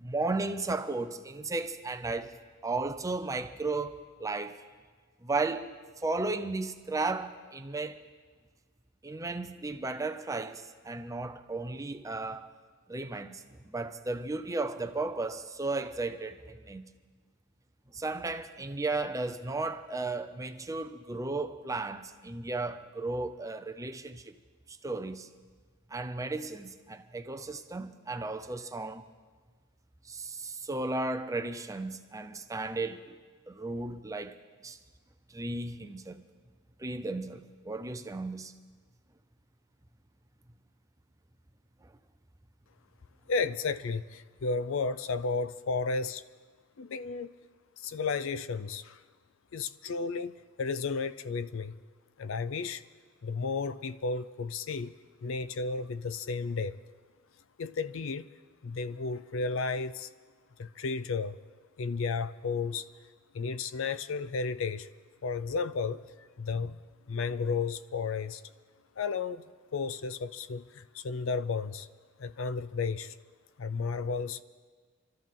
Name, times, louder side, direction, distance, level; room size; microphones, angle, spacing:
voice 1, 0.0-4.6 5.2-8.0 9.0-12.5 12.9-16.9 17.9-24.3 24.7-25.3 25.9-29.1 30.1-33.2 33.5-34.4 34.6-34.8 35.3-36.2 36.8-38.5, right 3 dB, 15° right, 0.6 m, -35 dB
voice 2, 43.3-46.2 46.8-47.3 47.8-49.0 49.5-51.8 52.2-52.8 53.2-54.9 55.2-56.8 57.6-58.3 58.6-60.1 60.6-61.4 61.8-62.9 63.3-64.9 65.2-66.8 67.1-68.4 69.0-71.9 72.2-73.2 73.6-74.4, left 4 dB, 60° left, 0.5 m, -33 dB
26.0 x 13.5 x 3.7 m
head